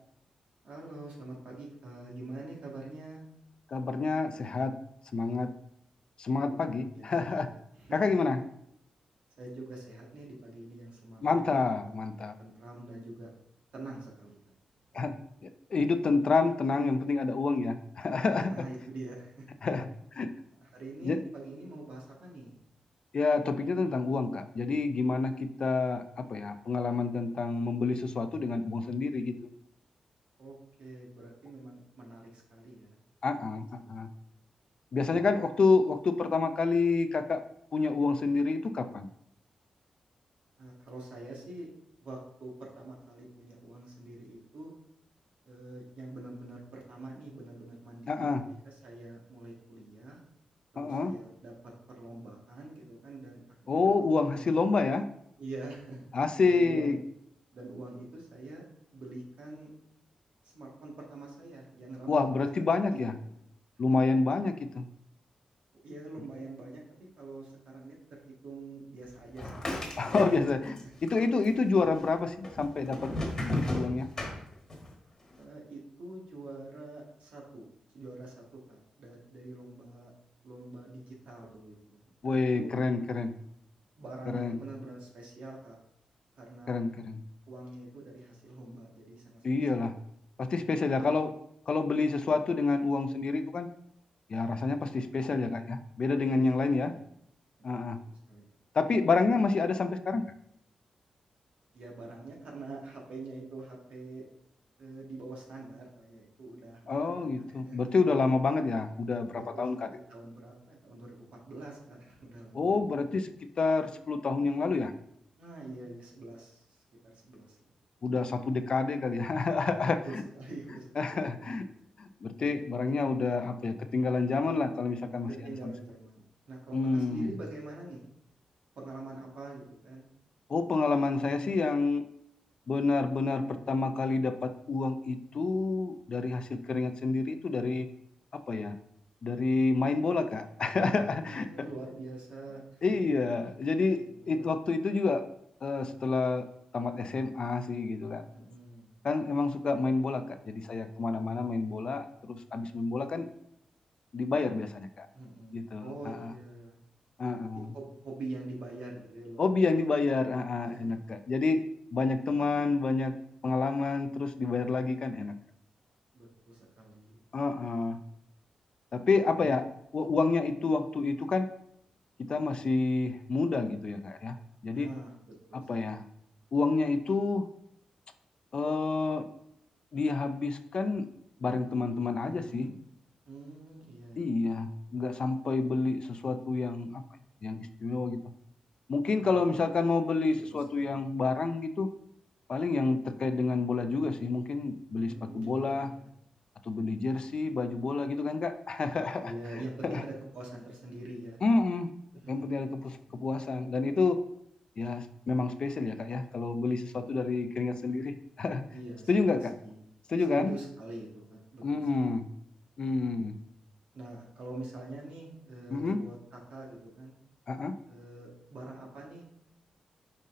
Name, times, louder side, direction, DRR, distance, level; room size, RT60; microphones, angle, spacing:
voice 1, 0.6-3.2 6.4-8.2 9.4-13.3 13.7-14.5 14.9-15.0 18.5-19.5 20.6-22.5 30.4-33.0 33.8-34.1 35.0-35.3 40.6-41.7 42.0-44.7 45.5-48.3 48.6-50.2 50.8-53.9 54.3-54.6 55.4-56.1 56.4-56.9 57.5-58.6 58.9-59.7 60.4-62.4 62.9-63.4 63.9-64.0 65.8-66.8 67.2-70.6 70.8-71.0 71.5-71.6 75.4-77.7 77.9-80.1 80.4-82.7 84.0-85.8 86.4-86.8 87.5-89.4 89.7-89.9 96.1-97.0 97.6-97.7 98.3-98.4 101.7-104.2 104.8-107.9 109.3-113.0 115.4-117.6 119.8-121.2 121.7-121.8 122.4-122.5 125.3-128.0 128.7-130.1 141.2-143.1 143.9-144.6 148.3-148.9 155.1-156.8 157.2-159.7 160.6-160.9 166.1-167.2 169.3-169.6 174.7-176.1 182.2-182.7 183.3-184.5 189.2-189.4 190.5-191.0 195.0-196.1 199.2-201.4 202.1-203.3 207.9-208.1 208.7-209.8 210.2-211.8 213.9-217.1 217.9-219.2, right 2 dB, 70° right, -1 dB, 1.8 m, -45 dB
voice 2, 3.7-4.8 5.1-5.5 6.2-7.5 7.9-8.4 11.2-12.3 14.9-15.1 15.4-18.6 19.6-20.3 21.0-21.2 23.1-29.4 33.2-34.1 34.9-37.4 37.7-39.1 48.1-48.4 50.8-51.1 53.7-55.0 56.1-57.0 62.1-63.1 63.8-64.8 70.0-73.1 73.4-74.1 82.2-83.3 84.3-84.6 86.7-87.2 89.4-89.9 90.4-91.3 91.7-93.7 94.3-96.9 97.6-98.0 98.7-100.2 106.9-109.9 112.5-114.9 118.0-120.2 121.0-121.6 122.0-125.3 125.6-125.7 126.7-127.3 130.5-132.0 132.7-137.9 138.5-138.8 139.2-141.7 142.8-145.2 145.6-146.5 146.7-148.3 149.0-153.3 154.1-155.1 155.5-156.3 157.2-157.7 159.4-161.6 161.9-163.2 163.4-165.3 167.3-168.0 168.9-169.7 169.9-171.5 172.2-174.4 174.6-174.9 175.5-176.0 176.5-177.5 178.5-179.3 179.9-181.1 181.4-182.7 184.2-187.0 187.4-188.2 188.9-191.9 192.5-195.9 196.7-199.3 199.8-200.0 201.4-201.9 202.3-204.2 204.8-208.6 209.1-209.6 210.1-210.5 211.6-212.3 212.8-213.4 215.7-216.0 217.5-217.7, left 4 dB, 45° left, 9 dB, 0.5 m, -29 dB
sound 1, 69.4-70.8 71.1-71.8 72.4-74.9, left 1 dB, 25° left, 1.4 m, -34 dB
5.6 x 5.3 x 3.7 m, 0.73 s
wide cardioid pair, 145°, 2 cm